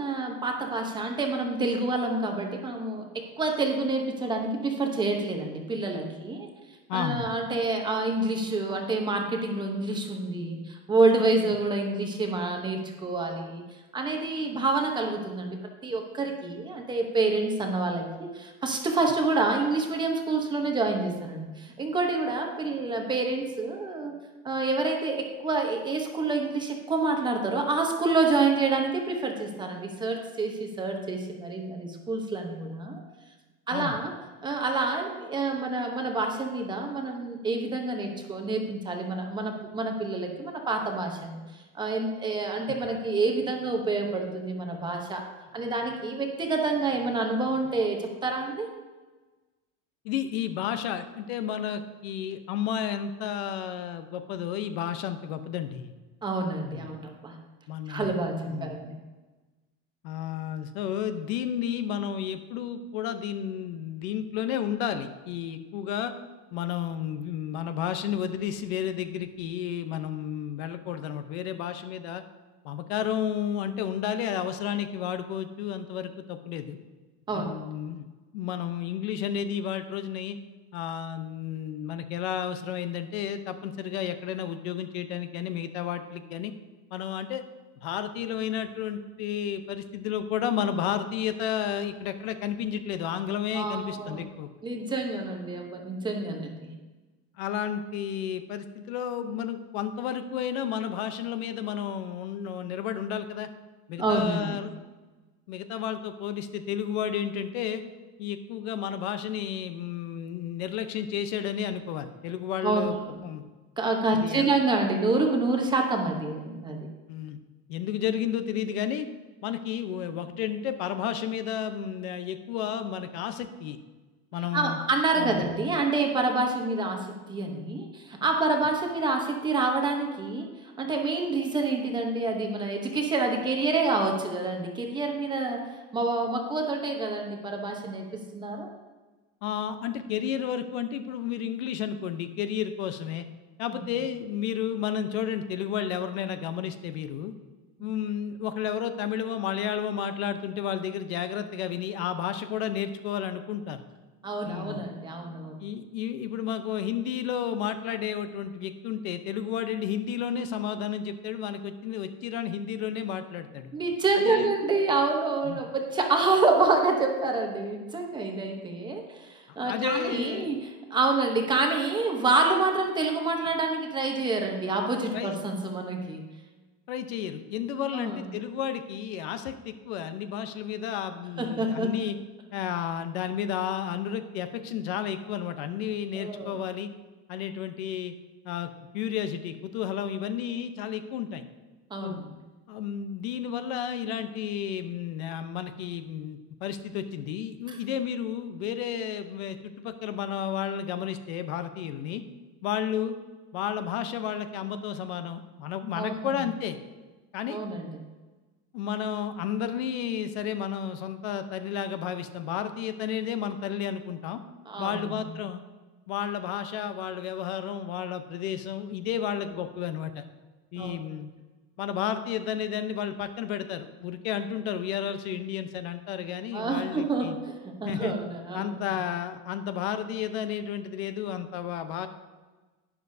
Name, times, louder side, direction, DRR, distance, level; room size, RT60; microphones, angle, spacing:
voice 1, 0.0-6.5 6.9-13.6 13.9-24.1 24.4-33.0 33.7-34.1 34.4-41.4 41.7-45.2 45.5-48.7 56.2-57.4 57.9-58.9 77.3-77.5 93.5-94.2 94.6-96.7 104.0-104.6 112.6-112.9 113.8-116.8 124.5-130.5 130.8-135.7 135.9-138.7 143.7-143.8 154.2-155.5 163.7-176.2 177.9-178.3 181.4-181.9 186.2-186.6 191.9-192.4 197.7-197.8 205.9-206.3 207.5-207.9 214.7-215.1 220.8-221.0 226.5-228.6, right 3 dB, 15° right, 3 dB, 0.9 m, -28 dB
voice 2, 6.9-7.3 33.7-34.0 50.0-55.9 56.6-56.9 57.7-58.1 58.5-58.7 60.0-66.1 66.5-72.2 72.6-76.8 77.3-78.1 78.3-80.4 80.7-86.5 86.9-87.4 87.8-94.5 97.4-103.5 103.9-104.7 105.5-107.8 108.2-113.0 113.2-113.4 114.1-114.5 117.1-117.4 117.7-119.1 119.4-123.8 124.3-124.8 125.2-125.5 139.4-143.2 143.6-147.3 147.8-153.8 154.4-154.8 155.6-163.7 164.1-164.5 165.4-165.6 169.5-170.5 175.1-175.4 176.9-182.2 182.5-186.9 187.3-188.1 188.4-191.4 192.0-192.2 192.7-202.2 202.6-203.1 203.5-206.8 207.3-207.6 208.7-214.4 214.8-215.6 216.1-220.2 220.7-221.3 221.8-227.3 227.8-228.1 228.5-232.1, left 9 dB, 70° left, 10 dB, 0.8 m, -32 dB
11.5 x 9.9 x 2.7 m, 1.2 s
cardioid pair, 170°, 34 cm